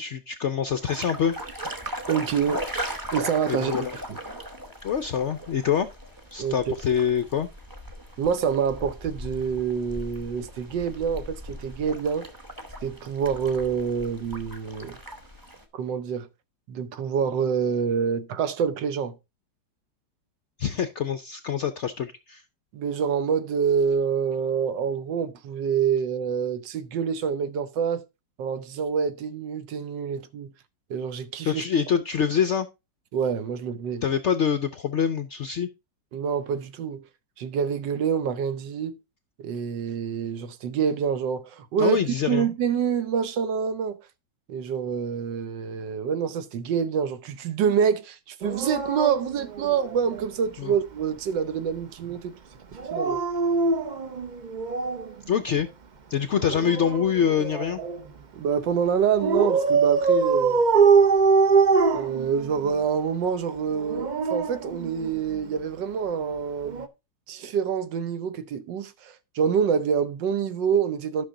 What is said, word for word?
tu, tu commences à stresser un peu. Ok. Et ça va, t'as géré. Ouais, ça va. Et toi? Ça t'a okay. apporté quoi? Moi, ça m'a apporté de... C'était gay et bien. En fait, ce qui était gay et bien, c'était de pouvoir... Euh... Comment dire? De pouvoir euh... trash talk les gens. comment, comment ça, trash talk? Mais genre en mode... Euh... En gros, on pouvait euh... tu sais, gueuler sur les mecs d'en face en leur disant « Ouais, t'es nul, t'es nul et tout. » Et genre, j'ai kiffé. Toi, tu... Et toi, tu le faisais ça? Ouais, moi, je le faisais. T'avais pas de, de problème ou de soucis? Non, pas du tout. J'ai gavé gueulé, on m'a rien dit. Et genre, c'était gay et bien, genre, ouais, ah ouais, il disait rien. T'es nul, machin, là, là. Et genre, euh... ouais, non, ça, c'était gay et bien. Genre, tu tues deux mecs, tu fais, vous êtes morts, vous êtes morts. Ouais, comme ça, tu vois, tu sais, l'adrénaline qui monte et tout. C'est trop stylé. Ok. Et du coup, t'as jamais eu d'embrouille euh, ni rien? Bah, pendant la LAN, non, parce que, bah, après, euh... Euh, genre, à un moment, genre, euh... enfin, en fait, on est, il y avait vraiment un... différence de niveau qui était ouf. Genre, nous, on avait un bon niveau, on était dans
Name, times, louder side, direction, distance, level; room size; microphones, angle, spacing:
voice 1, 0.0-1.3 3.5-4.0 4.8-5.9 6.3-7.5 20.6-22.4 31.4-32.7 34.0-35.7 41.8-42.5 50.6-50.7 55.3-55.7 56.1-57.8, left 8 dB, 70° left, 0.7 m, -25 dB
sound 1, 0.8-15.6, equal, 15° right, 1.0 m, -38 dB
voice 2, 2.1-2.6 3.1-4.2 6.4-6.7 8.2-12.3 12.8-15.0 15.7-16.3 16.7-19.2 22.7-28.0 28.4-30.5 30.9-31.6 33.1-34.0 36.1-37.0 37.4-39.0 39.4-44.0 44.5-52.3 52.9-53.2 58.3-60.6 61.9-66.9 67.3-71.3, right 7 dB, 85° right, 1.5 m, -26 dB
Dog, 48.4-50.3 52.7-55.1 56.4-58.1 59.2-62.8 63.7-65.4 66.6-66.9, right 5 dB, 60° right, 0.4 m, -23 dB
12.0 x 6.0 x 3.7 m
omnidirectional pair, 1.9 m